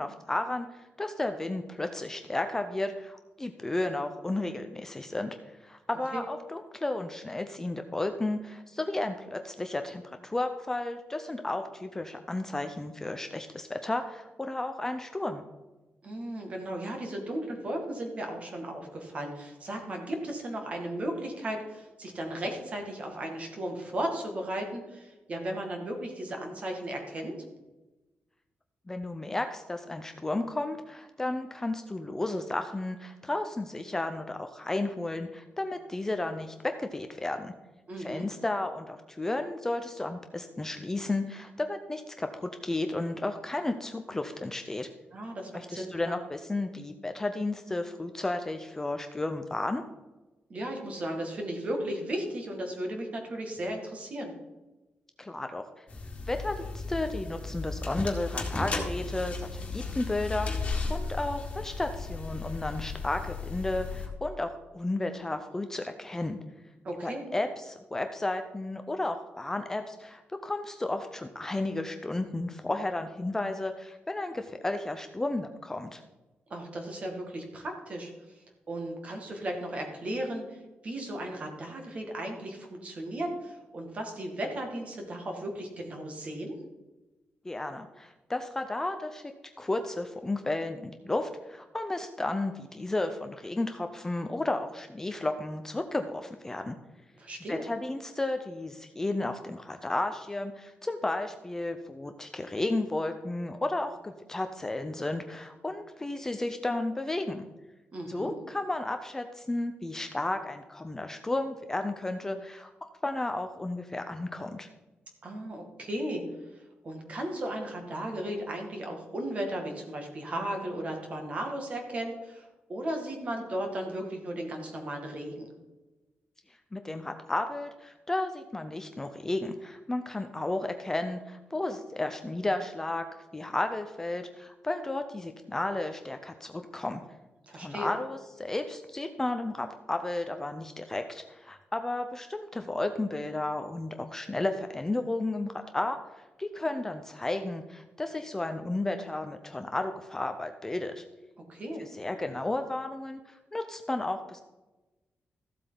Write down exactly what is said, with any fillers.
Oft daran, dass der Wind plötzlich stärker wird und die Böen auch unregelmäßig sind. Aber Okay. auch dunkle und schnell ziehende Wolken sowie ein plötzlicher Temperaturabfall, das sind auch typische Anzeichen für schlechtes Wetter oder auch einen Sturm. Mm, genau, ja, diese dunklen Wolken sind mir auch schon aufgefallen. Sag mal, gibt es denn noch eine Möglichkeit, sich dann rechtzeitig auf einen Sturm vorzubereiten? Ja, wenn man dann wirklich diese Anzeichen erkennt? Wenn du merkst, dass ein Sturm kommt, dann kannst du lose Sachen draußen sichern oder auch reinholen, damit diese dann nicht weggeweht werden. Mhm. Fenster und auch Türen solltest du am besten schließen, damit nichts kaputt geht und auch keine Zugluft entsteht. Ja, das macht Möchtest Sinn, du denn noch klar. wissen, wie Wetterdienste frühzeitig für Stürmen warnen? Ja, ich muss sagen, das finde ich wirklich wichtig und das würde mich natürlich sehr interessieren. Klar doch. Wetterdienste, die nutzen besondere Radargeräte, Satellitenbilder und auch Messstationen, um dann starke Winde und auch Unwetter früh zu erkennen. Über Okay. Apps, Webseiten oder auch Warn-Apps bekommst du oft schon einige Stunden vorher dann Hinweise, wenn ein gefährlicher Sturm dann kommt. Ach, das ist ja wirklich praktisch. Und kannst du vielleicht noch erklären, wie so ein Radargerät eigentlich funktioniert und was die Wetterdienste darauf wirklich genau sehen? Gerne. Das Radar, das schickt kurze Funkwellen in die Luft und misst dann, wie diese von Regentropfen oder auch Schneeflocken zurückgeworfen werden. Verstehe. Wetterdienste, die sehen auf dem Radarschirm zum Beispiel, wo dicke Regenwolken oder auch Gewitterzellen sind und wie sie sich dann bewegen. So Mhm. kann man abschätzen, wie stark ein kommender Sturm werden könnte und wann er auch ungefähr ankommt. Ah, okay. Und kann so ein Radargerät eigentlich auch Unwetter wie zum Beispiel Hagel oder Tornados erkennen? Oder sieht man dort dann wirklich nur den ganz normalen Regen? Mit dem Radarbild, da sieht man nicht nur Regen, man kann auch erkennen, wo es erst Niederschlag wie Hagel fällt, weil dort die Signale stärker zurückkommen. Verstehe. Tornados selbst sieht man im Radarbild aber nicht direkt. Aber bestimmte Wolkenbilder und auch schnelle Veränderungen im Radar, die können dann zeigen, dass sich so ein Unwetter mit Tornadogefahr bald bildet. Okay. Für sehr genaue Warnungen nutzt man auch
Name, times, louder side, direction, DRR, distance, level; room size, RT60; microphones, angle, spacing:
voice 1, 0.0-5.4 5.6-15.4 28.9-37.5 38.0-44.9 45.5-49.8 55.2-55.8 56.3-66.4 67.0-76.0 87.4-89.2 89.6-96.8 97.5-107.5 108.1-112.7 113.0-114.7 126.7-133.0 133.3-137.0 137.5-146.0 146.4-151.0 151.8-154.4, left 2 dB, 15° left, 6 dB, 0.5 m, -33 dB
voice 2, 16.0-27.4 37.9-38.3 45.1-46.2 50.5-54.3 66.8-67.3 76.5-78.1 78.7-86.6 97.2-97.7 107.9-108.3 115.2-116.2 116.5-125.5 137.5-137.9 151.5-151.8, right 1 dB, 35° right, 3 dB, 2.0 m, -35 dB
sound 1, 55.9-64.1, left 3 dB, 35° left, 1.9 m, -35 dB
14.5 x 7.9 x 3.9 m, 1.1 s
wide cardioid pair, 180°, 4 cm